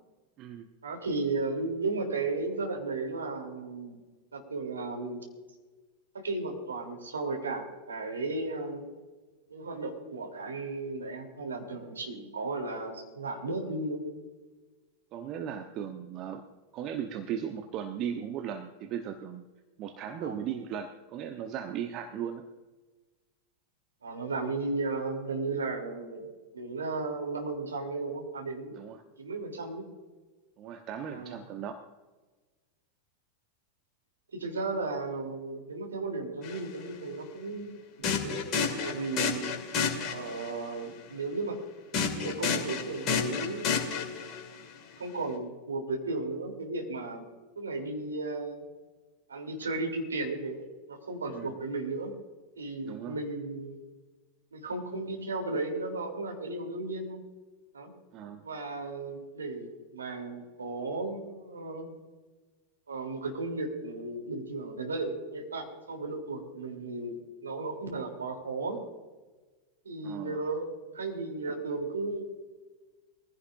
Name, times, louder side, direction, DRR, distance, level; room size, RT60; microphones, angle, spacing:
voice 1, 0.8-4.0 4.3-5.3 6.1-8.9 9.5-14.0 20.2-20.3 24.0-26.3 26.5-28.7 29.2-29.9 31.0-31.3 34.3-37.7 38.0-38.4 38.8-39.6 40.1-41.6 42.2-43.7 45.0-47.3 47.5-48.7 49.3-52.1 52.6-53.7 54.5-57.2 57.7-57.9 58.4-61.9 62.9-68.8 69.8-70.7 70.9-72.2, right 3 dB, 70° right, 2 dB, 3.2 m, -35 dB
voice 2, 15.1-16.4 16.7-19.4 19.8-22.4 28.7-29.0 30.6-31.8 51.3-51.6 52.8-53.2 58.1-58.4 70.0-70.4, right 8 dB, 35° right, 8 dB, 0.9 m, -37 dB
sound 1, 36.4-36.6 38.0-40.5 41.9-44.6, left 6 dB, 35° left, 2.3 m, -30 dB
22.5 x 15.5 x 2.6 m, 1.3 s
figure-of-eight pair, 90°, 0 cm